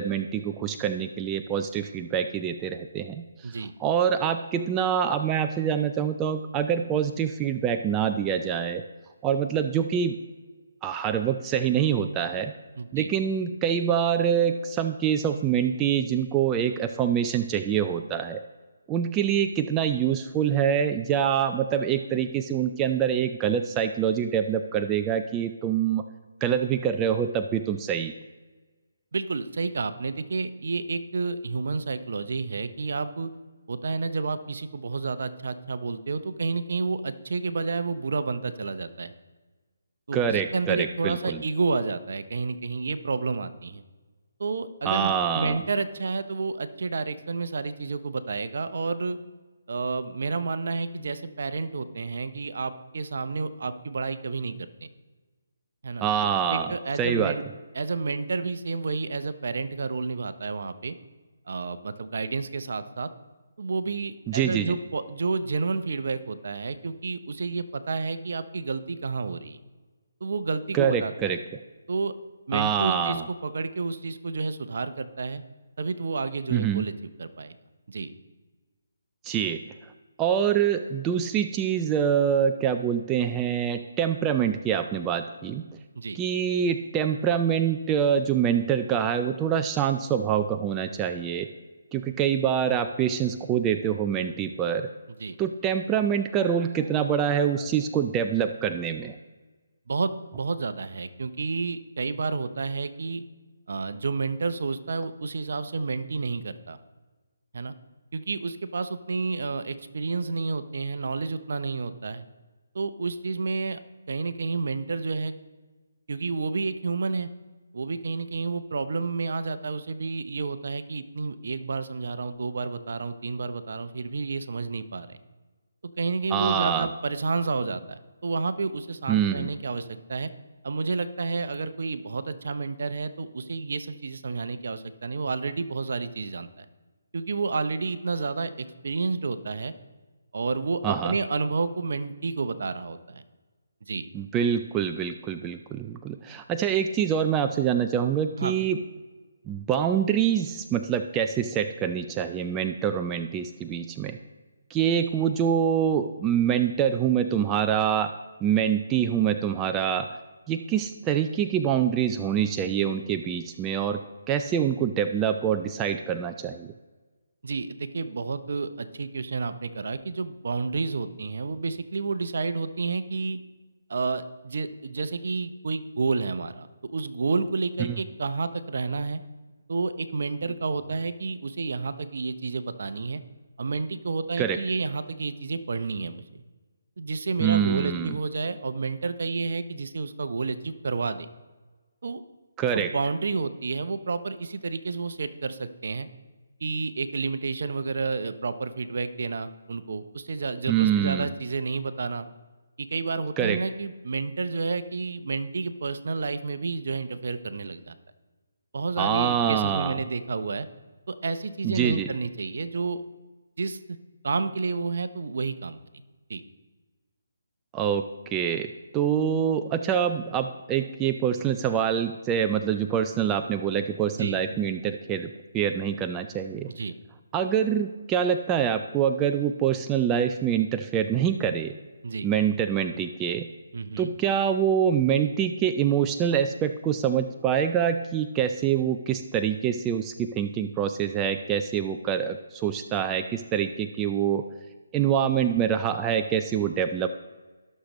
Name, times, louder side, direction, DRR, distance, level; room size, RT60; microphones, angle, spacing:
voice 1, 0.0-8.8 9.2-10.2 10.8-12.5 12.9-18.4 18.9-26.0 26.4-28.1 40.1-41.4 44.8-45.6 56.0-56.7 57.0-57.3 64.3-64.8 70.7-71.4 72.5-73.3 76.5-76.8 79.2-79.6 80.2-85.6 86.1-91.5 91.9-94.9 95.4-99.2 126.3-126.9 129.1-129.5 140.8-141.1 144.1-148.8 149.5-154.2 154.7-158.1 158.4-160.1 160.5-164.0 164.3-166.7 177.9-178.0 184.4-184.6 187.4-188.2 192.6-192.9 200.7-201.3 203.4-203.6 209.0-210.0 211.6-212.1 217.7-226.7 227.3-231.8 232.2-233.5 234.0-244.5 244.9-247.1, right 8 dB, 15° right, 7 dB, 0.4 m, -25 dB
voice 2, 12.8-13.1 29.1-33.3 33.7-39.1 40.1-43.8 44.4-49.2 49.7-54.9 55.8-57.4 57.7-60.9 61.5-63.1 63.6-69.6 70.2-71.1 71.9-72.1 72.5-75.4 75.8-76.9 77.2-77.6 77.9-78.1 85.9-86.2 95.2-95.4 99.9-103.2 103.7-106.8 107.5-107.7 108.1-112.3 112.7-113.8 114.1-115.3 116.1-117.3 117.7-125.2 125.8-130.3 130.6-136.6 137.1-139.7 140.3-143.2 143.9-144.1 148.4-148.6 167.4-173.4 173.9-179.2 179.7-183.2 183.6-186.2 187.0-191.3 192.0-192.2 192.7-196.1 196.6-202.3 202.8-208.0 208.7-210.7 211.1-213.0 213.6-214.0 214.2-215.8 216.3-216.4 224.2-224.4 226.7-227.0 232.0-232.3 233.7-234.1, right 4 dB, 65° right, 12 dB, 0.7 m, -30 dB
17.5 x 6.6 x 3.1 m, 1.3 s
figure-of-eight pair, 150°, 0 cm